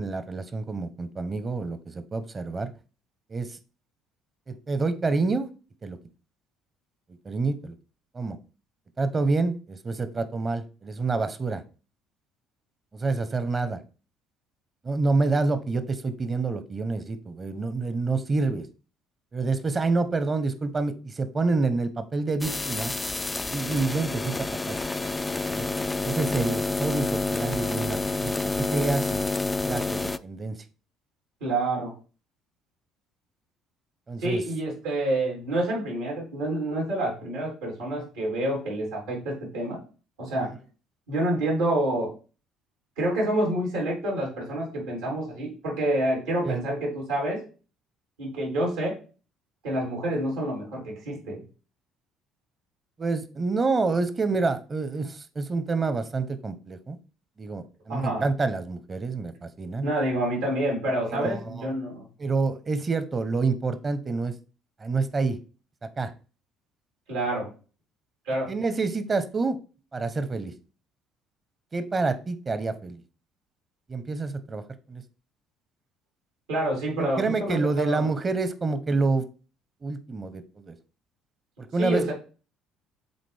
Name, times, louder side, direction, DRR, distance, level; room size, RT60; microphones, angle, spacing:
voice 1, 0.0-2.7 3.3-3.6 4.5-5.5 5.8-6.0 7.2-7.7 8.1-8.4 9.0-11.6 12.9-13.8 14.8-18.7 19.3-22.9 23.5-24.8 25.5-25.7 26.0-29.2 29.6-30.6 34.1-34.4 46.4-46.6 53.0-57.0 57.4-59.9 61.0-61.5 62.2-64.4 64.8-65.4 65.8-66.1 68.5-69.6 69.9-70.5 71.7-73.0 73.9-74.6 74.9-75.0 77.0-79.2 79.8-80.7 81.6-82.0, right 3 dB, 35° right, 12 dB, 1.0 m, -27 dB
sound 1, 22.4-30.2, left 3 dB, 20° left, 0.4 m, -28 dB
voice 2, 31.4-31.9 34.2-39.8 40.2-40.5 41.1-42.1 43.0-47.4 48.2-49.0 49.6-51.4 57.9-58.2 59.8-62.0 67.1-67.5 68.3-68.5 76.5-78.1 81.8-82.1, right 1 dB, 85° right, -2 dB, 3.8 m, -28 dB
8.1 x 3.8 x 3.5 m, 0.36 s
hypercardioid pair, 60°, 0 cm